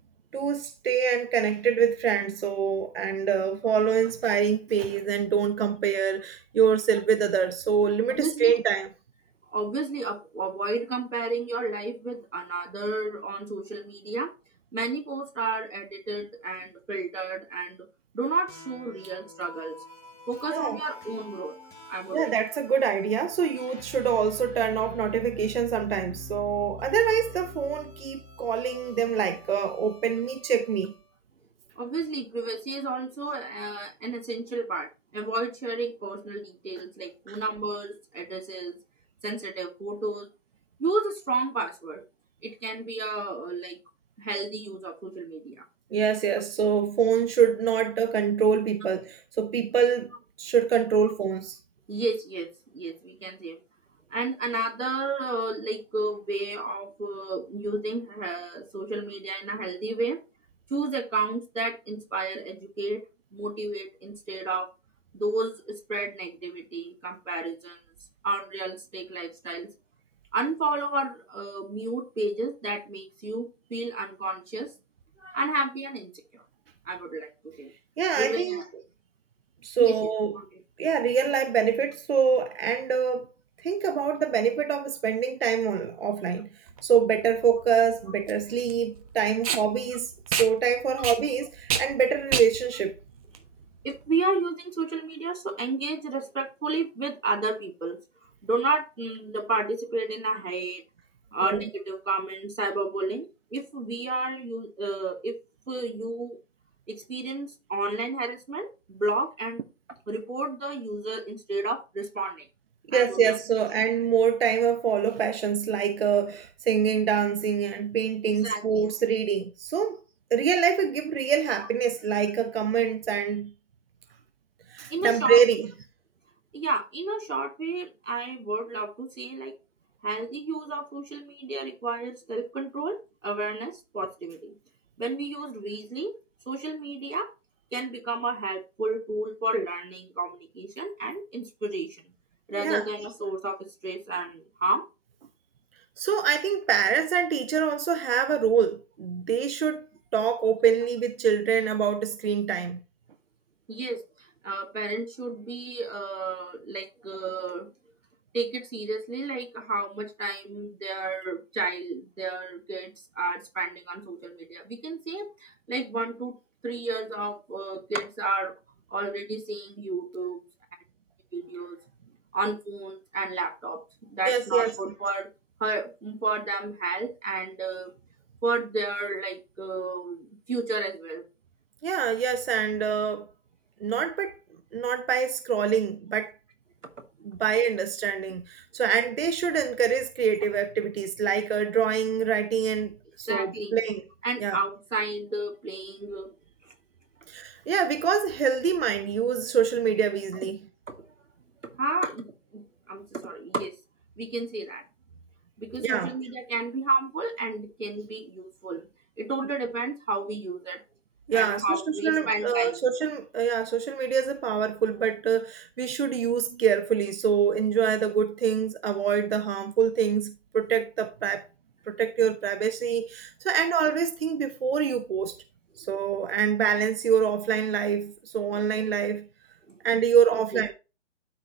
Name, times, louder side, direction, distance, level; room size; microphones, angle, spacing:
voice 1, 0.3-8.9 20.5-20.8 22.1-30.9 37.3-37.4 45.9-50.1 50.4-51.6 78.0-78.6 79.6-80.4 80.8-83.3 83.6-86.5 86.8-92.9 101.4-101.6 112.9-120.0 120.3-123.5 124.7-125.7 142.5-142.9 146.0-149.9 150.1-152.8 174.3-174.7 181.8-183.3 183.8-184.4 184.7-186.3 187.2-194.0 194.4-194.6 197.3-200.6 205.8-206.1 211.3-221.4 221.9-225.3 225.8-229.3 229.8-230.7, right 7 dB, 50° right, 1.0 m, -25 dB
voice 2, 8.1-8.5 9.5-14.3 14.7-17.9 18.1-19.8 20.3-21.6 21.9-22.3 31.8-38.8 39.2-40.3 40.8-42.0 42.4-43.8 44.2-45.6 51.9-53.6 54.1-60.2 60.7-63.0 63.3-64.7 65.1-67.8 68.2-69.7 70.3-74.7 75.2-76.4 76.8-77.7 78.2-78.6 79.8-80.1 80.4-80.5 93.8-98.0 98.4-100.8 101.3-105.4 105.7-106.4 106.9-109.7 110.1-112.5 112.9-113.3 118.3-118.9 124.9-125.4 126.5-129.5 130.0-134.6 135.0-136.1 136.5-137.3 137.7-142.0 142.5-144.8 153.7-157.7 158.3-166.3 166.6-168.5 168.9-170.4 171.3-171.8 172.3-173.8 174.1-175.3 175.6-177.9 178.4-181.2 186.8-186.9 193.3-193.8 194.2-196.3 201.7-203.8 204.2-204.8 205.6-208.9 209.2-210.8 211.3-212.8 228.5-228.6 230.3-230.4, right 3 dB, 90° right, 2.9 m, -31 dB
sound 1, 18.5-31.0, left 1 dB, 5° left, 1.5 m, -46 dB
Packing tape duct tape, 86.7-94.2, right 8 dB, 30° right, 1.1 m, -31 dB
12.5 x 4.7 x 3.1 m
hypercardioid pair, 150°, 37 cm